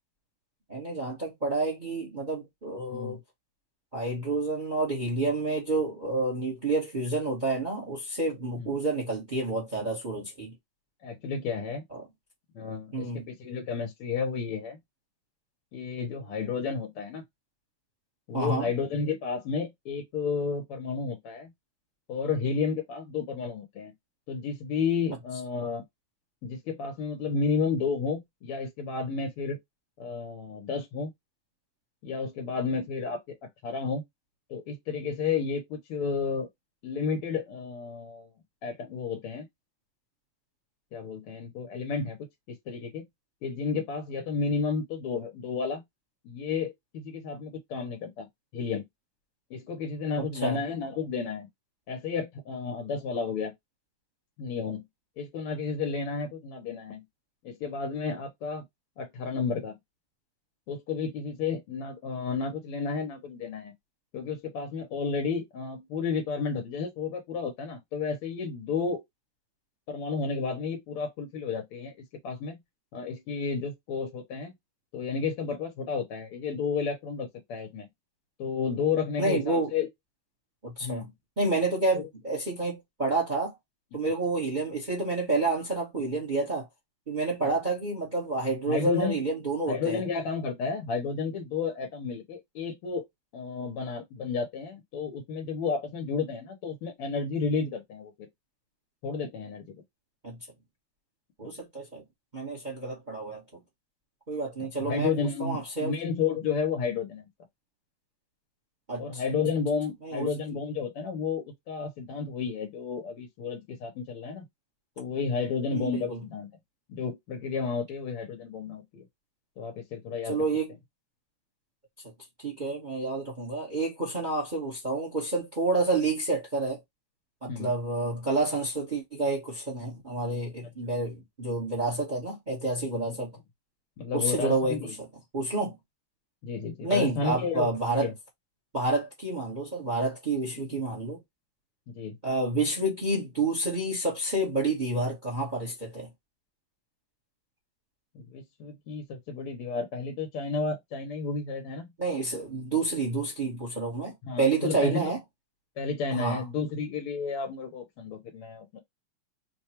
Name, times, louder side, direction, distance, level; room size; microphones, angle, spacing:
voice 1, 0.7-3.2 3.9-10.6 11.9-12.0 12.9-13.3 18.3-18.7 50.2-50.6 79.2-79.7 80.6-81.0 81.4-83.5 83.9-86.7 87.1-90.0 100.2-100.4 101.4-102.0 102.3-103.4 104.3-105.1 105.4-106.0 108.9-109.2 110.0-110.3 115.7-116.2 120.2-120.7 122.4-126.8 127.4-133.3 134.1-135.1 135.3-135.8 136.8-138.1 138.7-141.2 142.2-146.1 152.0-155.2 156.1-156.4, right 3 dB, 30° right, 1.0 m, -29 dB
voice 2, 2.9-3.2 8.6-8.7 11.0-11.8 12.6-14.8 15.7-17.2 18.3-21.5 22.1-23.9 24.3-25.8 26.4-29.6 30.0-31.1 32.0-33.4 33.6-34.0 34.5-36.5 36.8-38.3 38.6-39.5 40.9-42.3 42.7-43.0 43.4-45.8 46.3-48.3 48.5-48.8 49.5-51.5 51.9-53.5 54.4-54.8 55.2-57.0 57.4-58.6 59.0-59.8 60.7-63.7 64.1-69.0 69.9-71.9 72.2-72.6 72.9-74.5 74.9-77.9 78.4-79.9 80.8-81.1 81.9-82.1 83.9-84.0 87.4-87.5 88.7-89.2 89.7-93.0 93.3-98.1 99.0-99.8 101.4-101.5 104.8-107.3 109.0-114.5 115.0-116.5 116.9-119.1 119.6-120.5 127.5-127.7 133.1-133.3 134.0-135.0 136.4-138.1 140.6-140.7 141.9-142.2 148.2-151.9 154.2-155.1 155.8-158.8, left 5 dB, 85° left, 1.8 m, -32 dB
5.1 x 2.3 x 2.9 m
omnidirectional pair, 2.4 m